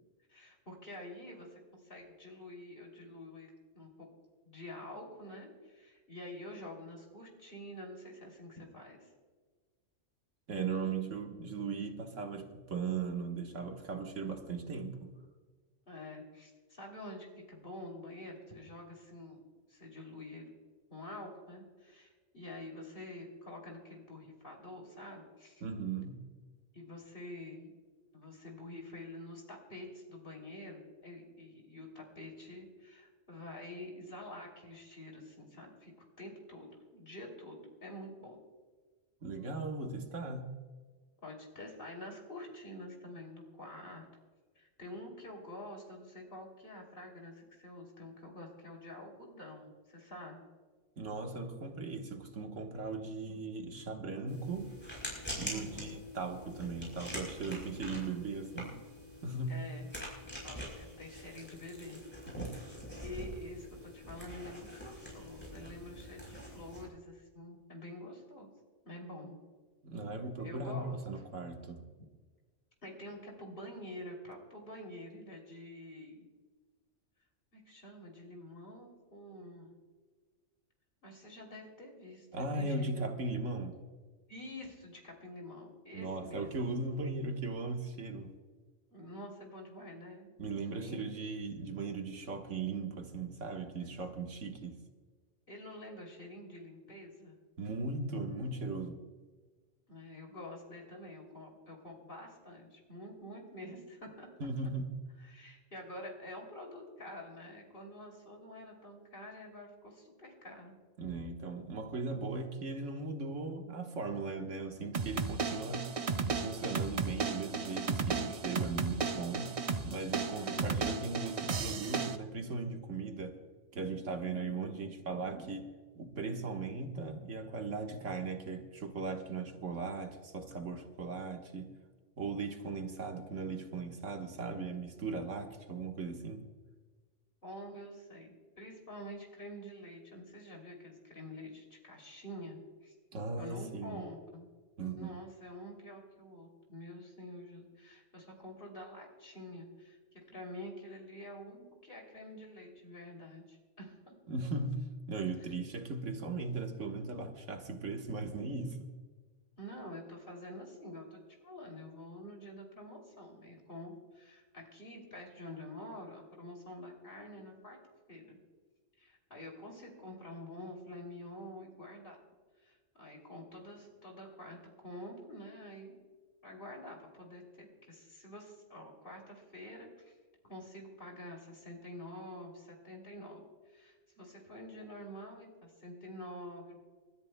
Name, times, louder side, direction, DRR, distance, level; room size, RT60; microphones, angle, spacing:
voice 1, 0.3-3.5 3.7-3.9 4.4-9.1 15.9-19.4 19.7-20.5 20.9-25.6 26.7-27.7 28.1-35.9 36.2-38.4 41.2-44.0 44.5-50.4 55.5-56.1 59.5-59.9 60.4-62.2 63.0-68.5 68.8-69.4 70.4-71.0 72.8-76.3 77.5-79.7 81.0-83.2 84.3-86.6 88.9-90.3 90.7-91.1 93.8-93.9 95.5-97.4 99.9-104.3 105.2-110.8 120.3-120.8 137.4-142.9 143.4-144.5 144.8-154.1 155.4-155.5 159.6-167.8 168.1-168.4 169.0-172.2 172.6-176.0 176.4-180.1 180.4-186.7, left 1 dB, 45° left, 0 dB, 3.1 m, -48 dB
voice 2, 10.5-15.1 25.6-26.2 39.2-40.5 51.0-54.8 55.3-58.8 59.2-59.5 62.3-62.6 69.8-71.8 82.3-83.8 85.9-88.3 90.4-94.8 97.6-99.0 104.4-104.9 111.0-115.9 116.4-119.5 119.8-123.4 123.7-125.7 125.9-131.7 132.2-136.4 143.1-144.1 144.8-145.2 154.3-158.9, right 3 dB, 80° right, 3 dB, 1.7 m, -38 dB
sound 1, 54.3-66.9, equal, 10° left, 5.2 m, -45 dB
sound 2, 114.9-122.2, right 4 dB, 40° right, 0.6 m, -34 dB
29.0 x 13.0 x 2.2 m, 1.4 s
omnidirectional pair, 1.3 m